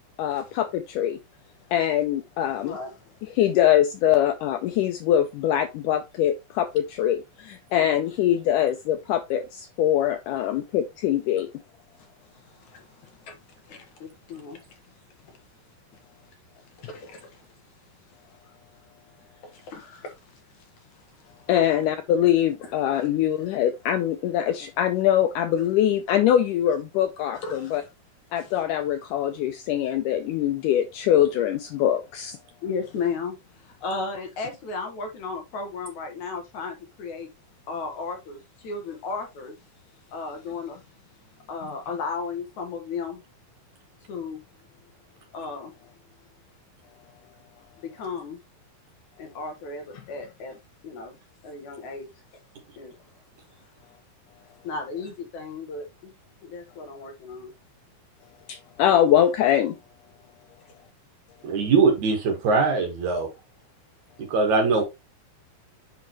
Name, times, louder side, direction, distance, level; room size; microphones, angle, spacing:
voice 1, 0.2-1.2 1.7-2.8 3.4-11.5 21.5-27.8 28.3-32.4 58.5-59.8, left 11 dB, 90° left, 1.8 m, -23 dB
voice 2, 2.6-3.4 7.7-7.9 12.3-14.6 15.2-15.4 16.8-17.5 19.4-20.4 21.6-21.7 22.6-23.0 27.3-27.8 28.4-28.5 32.6-37.3 37.7-39.6 40.1-40.8 41.5-43.2 44.1-44.4 45.3-45.7 47.8-48.4 49.2-51.1 51.4-52.1 52.8-53.0 54.6-56.1 56.4-57.5, left 4 dB, 60° left, 2.2 m, -35 dB
voice 3, 61.4-63.3 64.2-64.8, right 4 dB, 55° right, 2.6 m, -21 dB
8.3 x 5.5 x 3.0 m
omnidirectional pair, 4.4 m